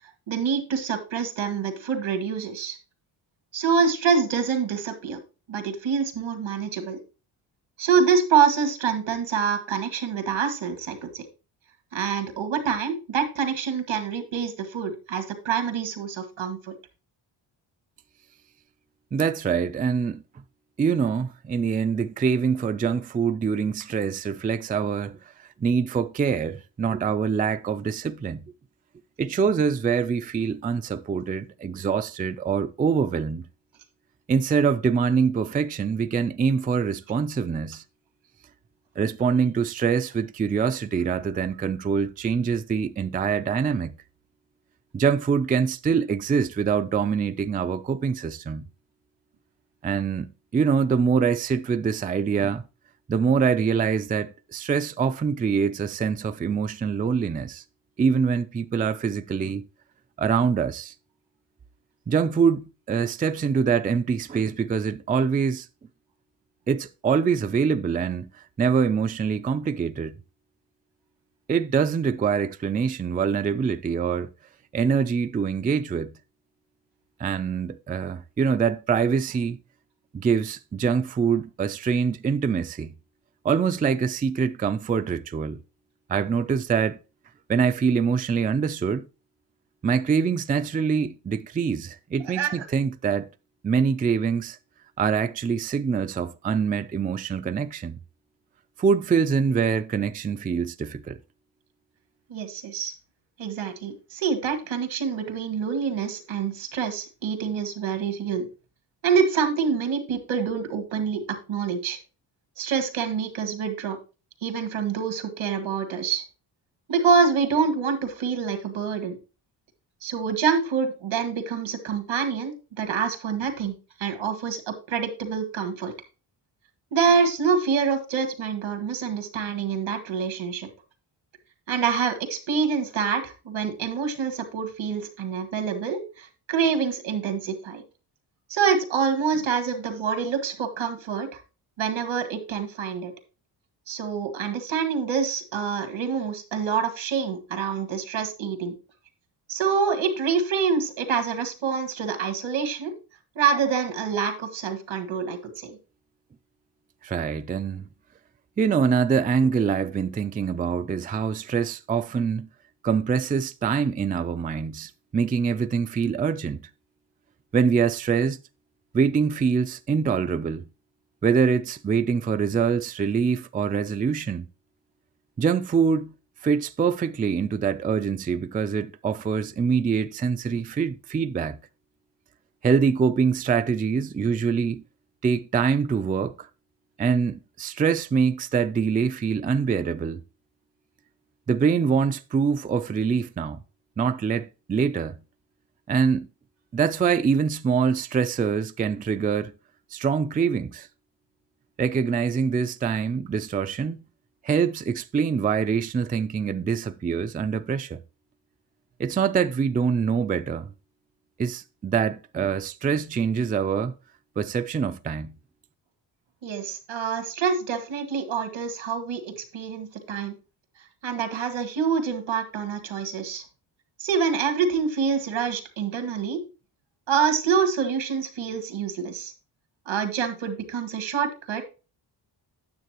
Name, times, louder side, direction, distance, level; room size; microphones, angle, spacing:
voice 1, 0.3-2.8 3.5-5.2 5.5-7.0 7.8-11.3 11.9-16.7 92.4-92.7 102.3-102.9 103.4-108.5 109.0-112.0 112.6-114.0 114.4-116.2 116.9-119.2 120.0-123.7 124.0-125.9 126.9-130.7 131.7-137.8 138.5-141.4 141.8-143.1 143.9-148.7 149.5-152.9 153.4-155.8 216.4-220.3 221.0-223.4 224.0-226.4 227.1-229.3 229.9-231.7, right 6 dB, 85° right, 1.9 m, -26 dB
voice 2, 19.1-20.2 20.8-25.2 25.6-28.4 29.2-33.5 34.3-37.8 39.0-43.9 44.9-48.7 49.8-52.6 53.1-57.6 58.0-59.7 60.2-60.9 62.1-65.7 66.7-68.3 68.6-70.2 71.5-74.3 74.7-76.1 77.2-79.6 80.1-82.9 83.4-85.6 86.1-87.0 87.5-89.1 89.8-93.3 93.6-94.6 95.0-98.0 98.8-101.2 157.0-157.9 158.6-162.5 162.8-166.7 167.5-168.4 168.9-170.6 171.2-174.5 175.4-176.1 176.4-181.6 182.6-184.8 185.2-186.5 187.0-190.2 191.5-193.6 194.0-195.2 195.9-196.3 196.7-199.5 199.9-200.9 201.8-204.1 204.4-208.0 209.0-210.7 211.4-213.9 214.4-215.4, right 6 dB, 20° right, 0.3 m, -24 dB
9.5 x 7.2 x 2.9 m
cardioid pair, 100°, 45 cm